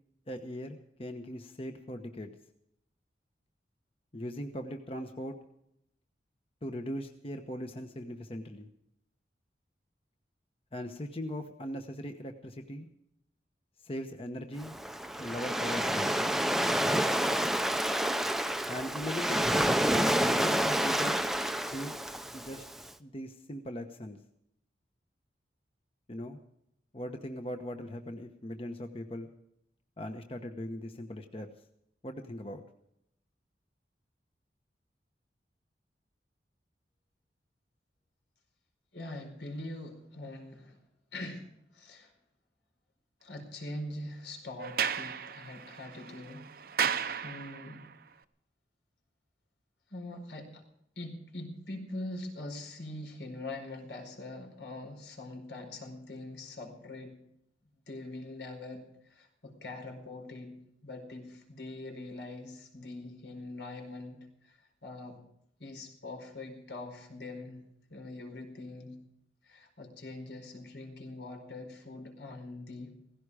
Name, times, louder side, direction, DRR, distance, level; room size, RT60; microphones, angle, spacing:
voice 1, 0.3-2.4 4.1-5.4 6.6-8.7 10.7-12.9 13.8-14.7 15.2-16.2 18.7-19.7 20.0-21.2 21.7-22.0 22.3-22.6 23.0-24.2 26.1-26.4 26.9-29.3 30.0-31.5 32.0-32.6, left 1 dB, 35° left, 5 dB, 1.1 m, -39 dB
Waves surf, 14.6-22.8, equal, ahead, 0.6 m, -29 dB
voice 2, 38.9-40.8 41.1-42.1 43.2-46.5 47.2-47.8 49.9-50.6 51.0-57.1 57.9-60.5 60.8-65.2 65.6-67.6 67.9-68.9 69.4-72.9, left 2 dB, 85° left, 4 dB, 4.9 m, -43 dB
Sliding door, 44.6-47.9, right 7 dB, 55° right, 0.7 m, -34 dB
17.0 x 16.0 x 4.9 m, 0.76 s
head